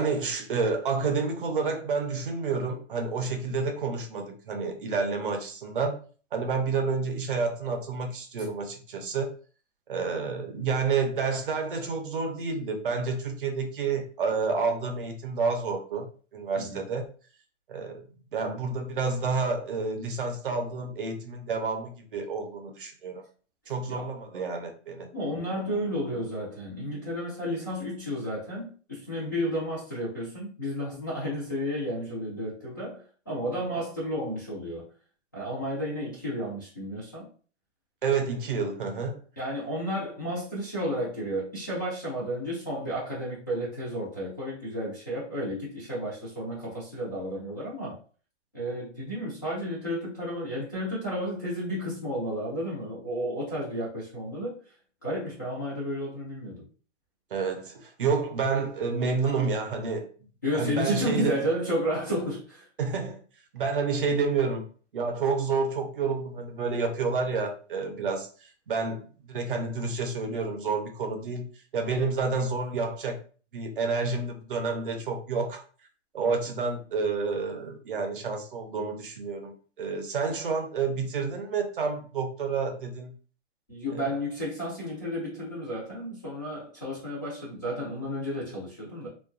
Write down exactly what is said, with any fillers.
Hani ş- e, akademik olarak ben düşünmüyorum. Hani o şekilde de konuşmadık hani ilerleme açısından. Hani ben bir an önce iş hayatına atılmak istiyorum açıkçası. Ee, Yani dersler de çok zor değildi. Bence Türkiye'deki e, aldığım eğitim daha zordu Hı hı. üniversitede. Ee, Ben burada biraz daha e, lisansta aldığım eğitimin devamı gibi olduğunu düşünüyorum. Çok Ya zorlamadı yani beni. ama onlar da öyle oluyor zaten. İngiltere'de mesela lisans üç yıl zaten. Üstüne bir yılda master yapıyorsun. Biz de aslında aynı seviyeye gelmiş oluyor dört yılda. Ama o da masterlı olmuş oluyor. Yani Almanya'da yine iki yıl yanlış bilmiyorsam. Evet, iki yıl. Hı hı. Yani onlar master'ı şey olarak görüyor. İşe başlamadan önce son bir akademik böyle tez ortaya koy, güzel bir şey yap, öyle git işe başla sonra kafasıyla davranıyorlar ama e, dediğim gibi sadece literatür taraması, ya literatür taraması tezin bir kısmı olmalı anladın mı? O, o tarz bir yaklaşım olmalı. Garipmiş, ben Almanya'da böyle olduğunu bilmiyordum. Evet. Yok, ben e, memnunum ya hani Yo, hani senin ben için çok şey güzel de canım, çok rahat olur. ben hani şey demiyorum. Ya çok zor, çok yoruldum hani böyle yapıyorlar ya e, biraz. Ben direkt hani dürüstçe söylüyorum, zor bir konu değil. Ya benim zaten zor yapacak bir enerjim de bu dönemde çok yok. O açıdan e, yani şanslı olduğumu düşünüyorum. E, sen şu an e, bitirdin mi? Tam doktora dedin. Yo, E, ben yüksek lisansı İngiltere'de bitirdim zaten. Sonra çalışmaya başladım. Zaten ondan önce de çalışıyordum da.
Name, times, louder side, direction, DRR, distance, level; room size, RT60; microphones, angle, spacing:
voice 1, 0.0-6.0 6.3-9.3 9.9-16.1 16.3-17.1 17.7-18.0 18.3-23.2 23.7-25.1 38.0-39.2 57.3-60.1 60.5-61.5 62.8-63.2 63.5-73.2 73.5-75.6 76.1-83.1 83.9-84.0, right 4 dB, 45° right, 5 dB, 0.6 m, -29 dB
voice 2, 25.1-34.8 35.3-37.3 39.4-48.0 48.5-54.7 55.0-56.7 60.4-62.7 83.7-89.1, equal, 15° left, -9 dB, 0.4 m, -32 dB
2.7 x 2.3 x 2.4 m, 0.40 s
hypercardioid pair, 165°, 36 cm